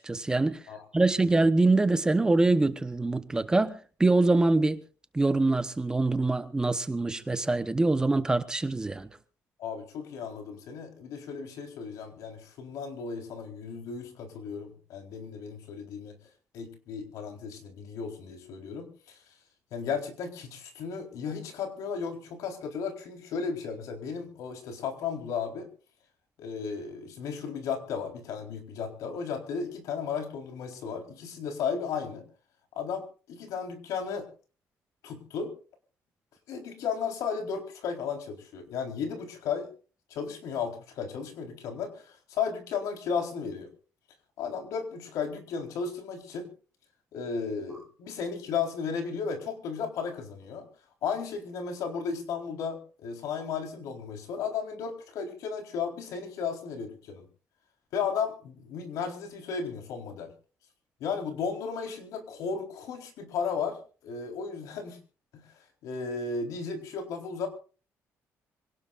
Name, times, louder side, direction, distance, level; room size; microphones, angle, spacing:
voice 1, 0.0-0.6 0.9-4.8 5.1-9.1, right 2 dB, 15° right, 1.0 m, -24 dB
voice 2, 9.6-16.2 16.5-19.2 19.7-25.7 26.4-32.2 32.8-34.3 35.0-35.5 36.5-39.7 40.1-43.7 44.4-46.5 47.1-50.7 51.0-57.2 57.9-60.3 61.0-65.0 65.3-65.5 65.8-67.5, left 6 dB, 85° left, 4.2 m, -34 dB
26.0 x 18.0 x 2.6 m
cardioid pair, 135°, 6 cm